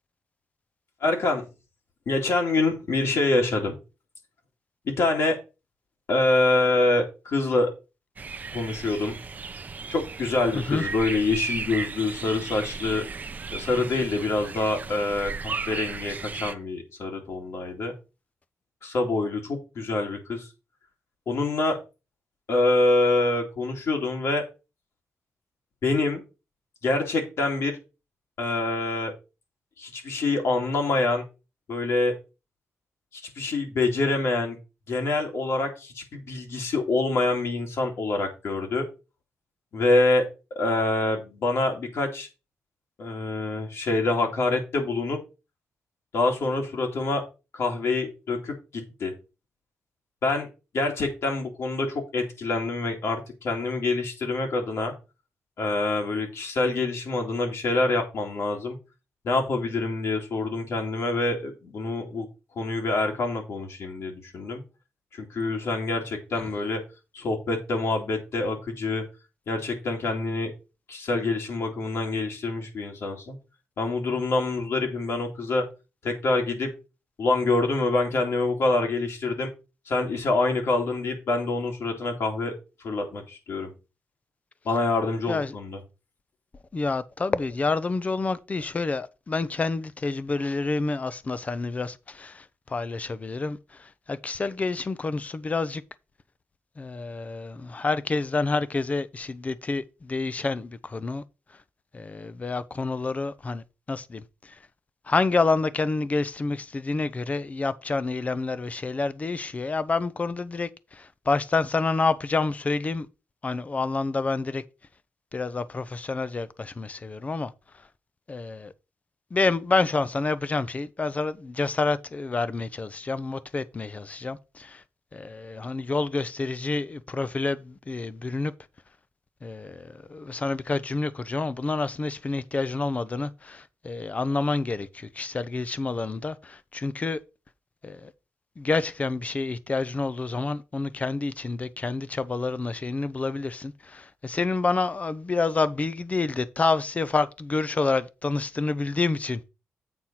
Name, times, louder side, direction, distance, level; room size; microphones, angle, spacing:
voice 1, 1.0-1.4 2.1-3.7 4.8-5.4 6.1-7.7 8.5-9.2 9.9-13.0 13.5-17.9 18.8-20.5 21.3-21.8 22.5-24.5 25.8-26.2 26.8-27.8 28.4-29.1 29.8-31.2 31.7-32.1 33.1-34.6 34.9-38.9 39.7-40.3 40.6-42.3 43.0-45.2 46.1-47.2 47.5-49.1 50.2-50.5 50.7-54.9 55.6-58.8 59.2-62.3 62.6-64.6 65.1-66.8 67.1-69.0 69.5-70.5 70.9-73.4 73.8-75.7 76.0-76.7 77.2-79.5 79.9-82.5 82.8-83.7 84.6-85.8, left 2 dB, 70° left, 2.6 m, -26 dB
sound 1, 8.2-16.5, right 4 dB, 35° right, 0.6 m, -35 dB
voice 2, 10.5-10.8 85.3-85.6 86.7-95.8 96.8-101.2 101.5-101.6 101.9-104.6 105.1-113.1 113.4-114.6 115.3-117.5 118.3-118.7 119.3-124.8 125.1-128.5 129.4-137.2 137.8-138.1 138.6-149.5, left 3 dB, 30° left, 0.6 m, -28 dB
7.9 x 4.4 x 5.6 m
cardioid pair, 105°, 5 cm